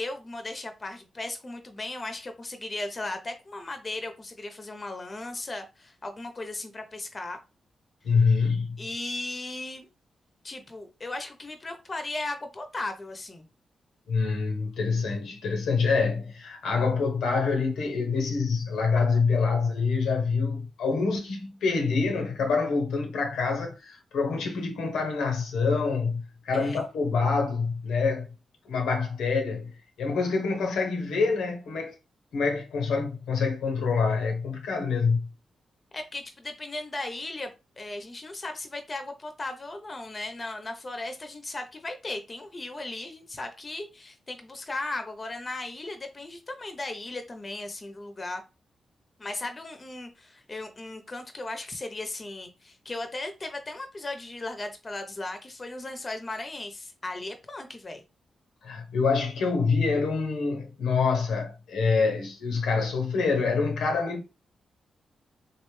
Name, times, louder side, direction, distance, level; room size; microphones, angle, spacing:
voice 1, 0.0-7.4 8.8-9.9 10.4-13.5 26.5-26.8 35.9-48.4 49.2-58.0, left 2 dB, 35° left, 0.8 m, -36 dB
voice 2, 8.0-8.8 14.1-28.3 28.7-29.7 30.0-32.0 32.3-35.3 58.6-64.2, left 4 dB, 90° left, 0.8 m, -26 dB
3.2 x 2.5 x 3.2 m
cardioid pair, 60°, 0 cm